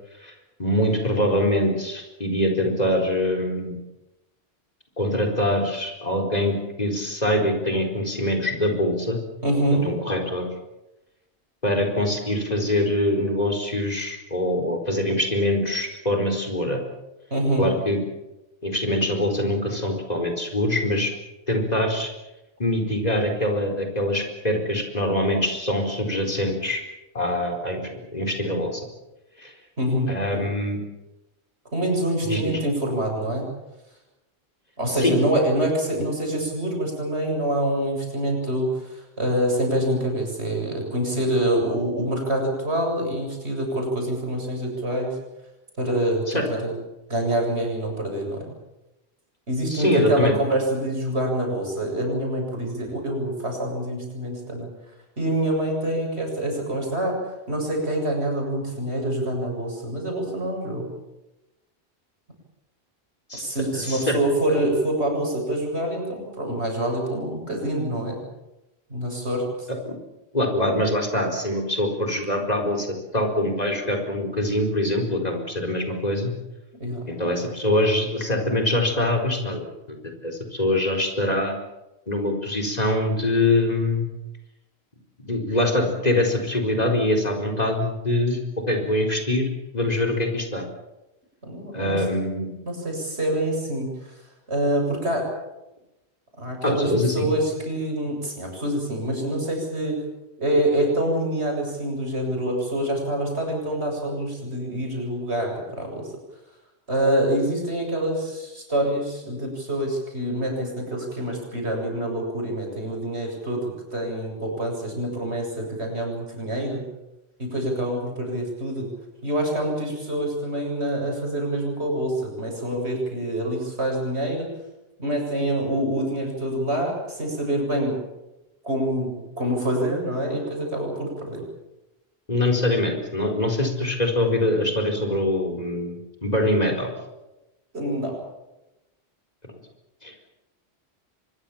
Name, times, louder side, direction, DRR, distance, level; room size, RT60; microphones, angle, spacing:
voice 1, 0.6-3.7 5.0-9.2 9.8-10.5 11.6-16.8 17.6-18.0 18.6-21.1 21.5-22.1 22.6-26.8 27.1-28.8 29.4-29.5 30.1-30.8 32.3-32.5 35.0-35.2 46.3-46.4 49.7-50.4 63.3-63.4 63.7-64.2 69.8-70.0 70.3-76.3 77.1-80.0 80.2-81.5 82.1-84.1 85.2-88.4 88.7-89.5 89.7-90.6 91.7-92.5 96.6-97.3 132.3-135.9 136.2-136.9 140.0-140.3, left 1 dB, 40° left, 3 dB, 4.6 m, -24 dB
voice 2, 9.4-9.9 17.3-17.7 29.8-30.1 31.7-33.5 34.8-45.2 45.8-46.8 47.1-48.4 49.5-54.7 55.2-57.2 57.5-60.9 63.3-68.2 68.9-69.7 76.8-77.0 91.4-92.1 92.7-94.2 94.5-95.3 96.4-100.0 100.4-106.1 106.9-116.8 117.4-118.9 119.2-124.5 125.0-128.0 128.6-131.4 137.7-138.2, right 1 dB, 85° right, 1 dB, 7.9 m, -26 dB
24.5 x 21.5 x 7.3 m, 0.97 s
omnidirectional pair, 1.1 m